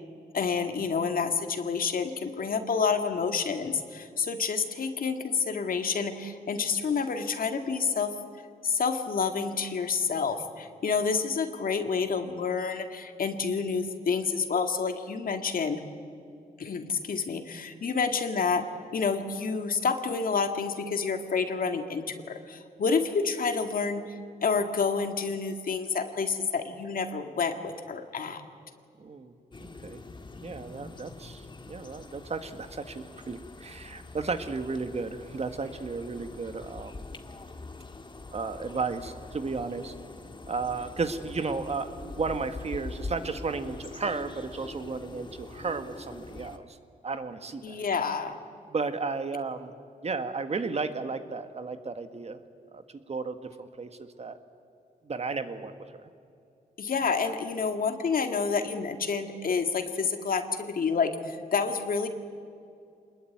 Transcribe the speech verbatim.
And, you know, in that situation can bring up a lot of emotions. So just take in consideration and just remember to try to be self self-loving to yourself. You know, this is a great way to learn and do new things as well. So like you mentioned, excuse me, you mentioned that, you know, you stopped doing a lot of things because you're afraid of running into her. What if you try to learn or go and do new things at places that you never went with her at? Mm, okay. Yeah, that, that's yeah, that, that's actually that's actually pretty that's actually really good. That's actually a really good um, uh, advice, to be honest. Because you know, uh, one of my fears is not just running into her, but it's also running into her with somebody else. I don't want to see that. Yeah. But I, um, yeah, I really like I like that I like that idea uh, to go to different places that that I never went with her. Yeah, and you know, one thing I know that you mentioned is like physical activity. Like that was really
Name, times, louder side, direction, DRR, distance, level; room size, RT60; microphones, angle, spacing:
voice 1, 0.3-8.1 8.6-15.8 16.6-18.6 18.9-28.4 47.6-48.4 56.8-62.1, left 5 dB, 65° left, 7 dB, 2.0 m, -29 dB
voice 2, 29.0-29.3 29.6-30.0 30.4-37.0 38.3-39.9 40.5-46.8 47.0-47.8 48.7-49.7 50.0-52.4 52.7-52.8 53.1-54.4 55.0-55.7, right 4 dB, 45° right, 9 dB, 1.6 m, -34 dB
sound 1, 29.5-46.6, left 3 dB, 30° left, 1.7 m, -44 dB
25.5 x 20.5 x 9.4 m, 2.4 s
wide cardioid pair, 100°, 16 cm